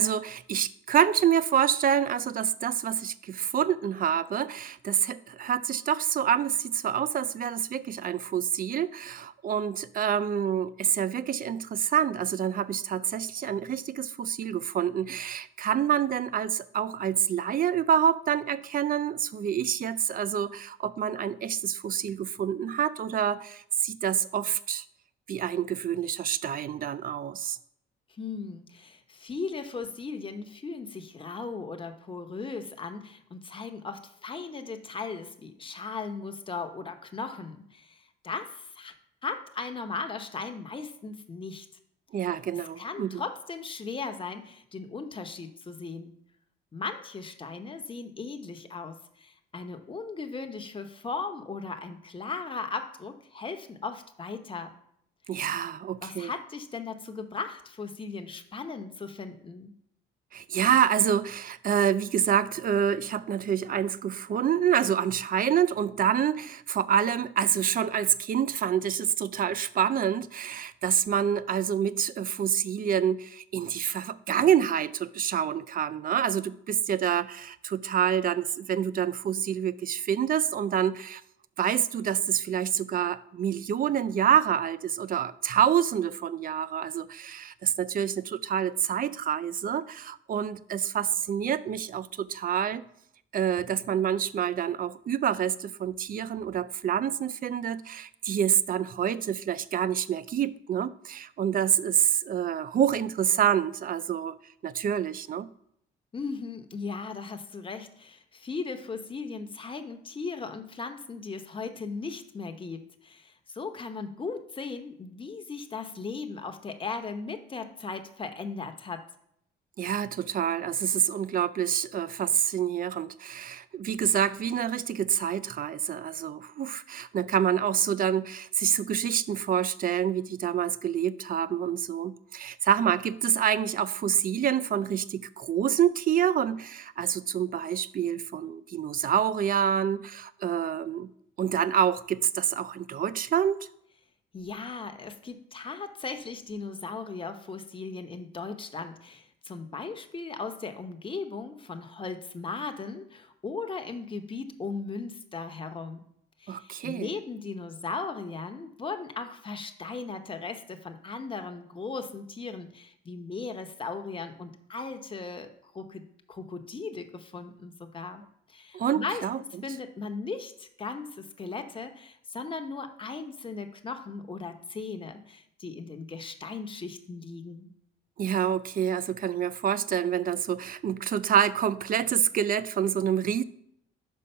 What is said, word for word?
Also, ich könnte mir vorstellen, also, dass das, was ich gefunden habe, das hö hört sich doch so an, es sieht so aus, als wäre das wirklich ein Fossil und, ähm, ist ja wirklich interessant. Also, dann habe ich tatsächlich ein richtiges Fossil gefunden. Kann man denn als auch als Laie überhaupt dann erkennen, so wie ich jetzt, also, ob man ein echtes Fossil gefunden hat oder sieht das oft wie ein gewöhnlicher Stein dann aus? Hm. Viele Fossilien fühlen sich rau oder porös an und zeigen oft feine Details wie Schalenmuster oder Knochen. Das hat ein normaler Stein meistens nicht. Ja, Es genau. kann Mhm. trotzdem schwer sein, den Unterschied zu sehen. Manche Steine sehen ähnlich aus. Eine ungewöhnliche Form oder ein klarer Abdruck helfen oft weiter. Ja, Was okay. hat dich denn dazu gebracht, Fossilien spannend zu finden? Ja, also, äh, wie gesagt, äh, ich habe natürlich eins gefunden, also anscheinend und dann vor allem also schon als Kind fand ich es total spannend, dass man also mit, äh, Fossilien in die Vergangenheit t schauen kann, ne? Also, du bist ja da total dann s wenn du dann Fossil wirklich findest und dann weißt du, dass das vielleicht sogar Millionen Jahre alt ist oder Tausende von Jahre. Also, das ist natürlich eine totale Zeitreise und es fasziniert mich auch total, äh, dass man manchmal dann auch Überreste von Tieren oder Pflanzen findet, die es dann heute vielleicht gar nicht mehr gibt, ne? Und das ist, äh, hochinteressant, also natürlich, ne? Mhm, ja, da hast du recht. Viele Fossilien zeigen Tiere und Pflanzen, die es heute nicht mehr gibt. So kann man gut sehen, wie sich das Leben auf der Erde mit der Zeit verändert hat. Ja, total. Also, es ist unglaublich, äh, faszinierend. Wie gesagt, wie eine richtige Zeitreise. Also, huf. Und da kann man auch so dann sich so Geschichten vorstellen, wie die damals gelebt haben und so. Sag mal, gibt es eigentlich auch Fossilien von richtig großen Tieren? Also, zum Beispiel von Dinosauriern, ähm, und dann auch gibt's das auch in Deutschland? Ja, es gibt tatsächlich Dinosaurierfossilien in Deutschland, zum Beispiel aus der Umgebung von Holzmaden oder im Gebiet um Münster herum. Okay. Neben Dinosauriern wurden auch versteinerte Reste von anderen großen Tieren wie Meeressauriern und alte Kroke- Krokodile gefunden sogar. Meistens Unglaublich. findet man nicht ganze Skelette, sondern nur einzelne Knochen oder Zähne, die in den Gesteinsschichten liegen. Ja, okay, also kann ich mir vorstellen, wenn das so 'n total komplettes Skelett von so 'nem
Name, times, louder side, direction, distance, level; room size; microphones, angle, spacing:
voice 1, 0.0-24.8 25.3-27.6 42.1-43.2 55.3-56.3 60.3-81.2 81.6-92.8 93.3-104.3 104.6-105.5 119.8-141.1 141.4-143.6 156.5-157.1 168.7-169.4 178.2-183.4, right 9 dB, 45° right, 0.4 m, -27 dB
voice 2, 28.2-38.9 39.2-41.7 42.5-46.2 46.7-54.7 56.0-59.7 106.1-119.1 144.3-156.1 156.4-168.2 168.5-169.3 169.6-177.7, left 4 dB, 25° left, 0.9 m, -37 dB
5.5 x 5.0 x 5.6 m
cardioid pair, 90°, 20 cm